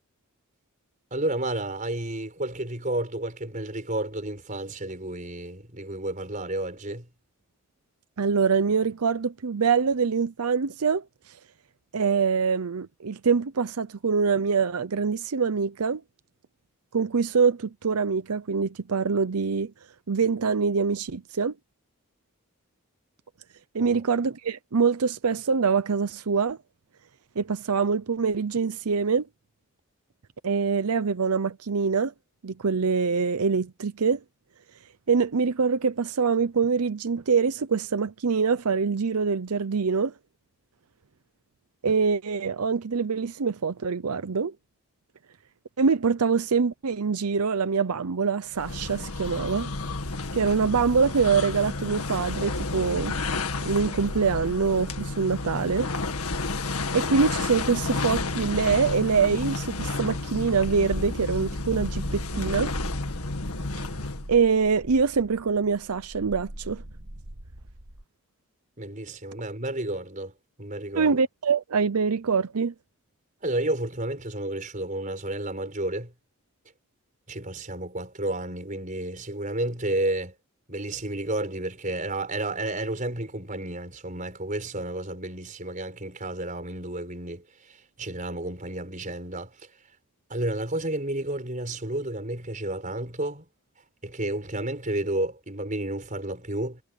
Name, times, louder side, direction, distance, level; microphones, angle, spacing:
voice 1, 1.1-7.1 23.8-24.0 68.8-70.3 70.6-71.1 73.4-76.1 77.3-80.3 80.7-89.7 90.3-93.5 94.0-96.8, right 1 dB, 35° right, 5.4 m, -31 dB
voice 2, 8.2-11.4 11.9-16.0 16.9-19.7 20.1-21.5 23.7-26.6 27.4-29.3 30.4-32.1 32.4-34.2 35.1-40.1 41.8-44.5 45.8-49.7 50.3-53.1 53.6-55.9 56.9-62.7 64.3-66.8 71.0-72.7, right 5 dB, 90° right, 0.7 m, -24 dB
sound 1, 48.5-64.4, left 3 dB, 85° left, 1.9 m, -31 dB
sound 2, 61.0-68.0, right 1 dB, 70° right, 2.2 m, -43 dB
head